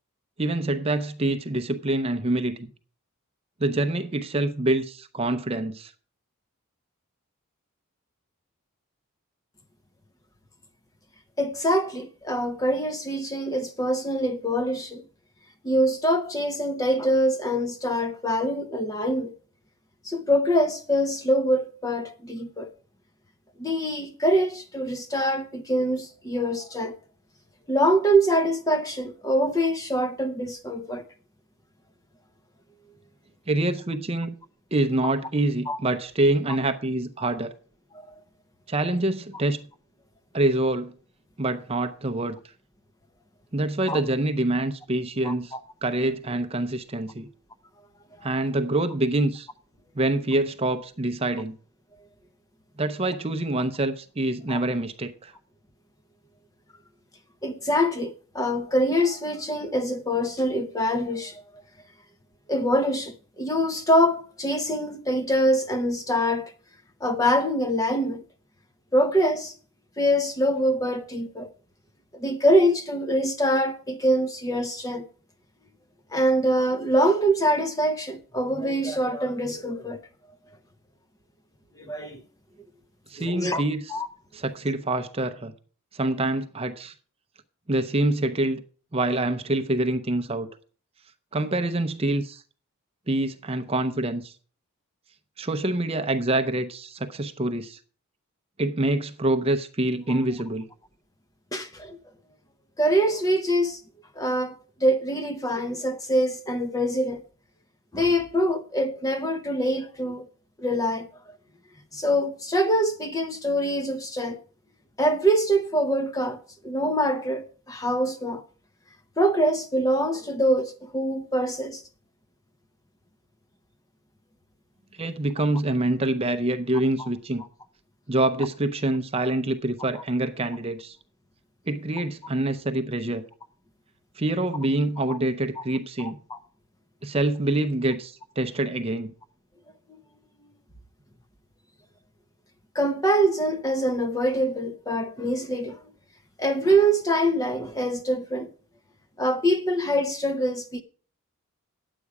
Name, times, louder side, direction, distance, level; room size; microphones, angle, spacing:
voice 1, 0.4-2.7 3.6-5.9 33.5-34.4 34.7-37.5 38.7-39.6 40.3-40.9 41.4-42.4 43.5-45.5 45.8-47.3 48.2-49.5 50.0-51.6 52.8-55.3 83.1-83.8 84.3-85.5 85.9-86.9 87.7-88.6 88.9-90.5 91.3-92.4 93.1-94.3 95.4-97.8 98.6-100.7 125.0-127.4 128.1-131.0 131.7-133.2 134.2-136.2 137.0-139.1, right 2 dB, 25° right, 0.6 m, -26 dB
voice 2, 11.4-15.1 15.6-19.3 20.0-22.7 23.6-26.9 27.7-31.0 35.7-35.8 43.9-44.0 45.2-45.6 54.5-54.6 57.4-61.4 62.5-66.5 67.0-68.2 68.9-69.5 70.0-71.5 72.1-75.0 76.1-80.0 81.8-82.2 83.2-83.6 83.9-84.1 100.1-100.2 101.5-102.0 102.8-103.8 104.2-104.5 104.8-107.2 107.9-110.3 110.6-111.1 111.9-114.4 115.0-118.4 119.2-121.8 127.0-127.1 135.0-135.2 135.6-135.7 136.0-136.4 142.7-145.8 146.4-148.5 149.2-150.8, equal, 15° left, 0.7 m, -24 dB
9.9 x 8.2 x 4.8 m
head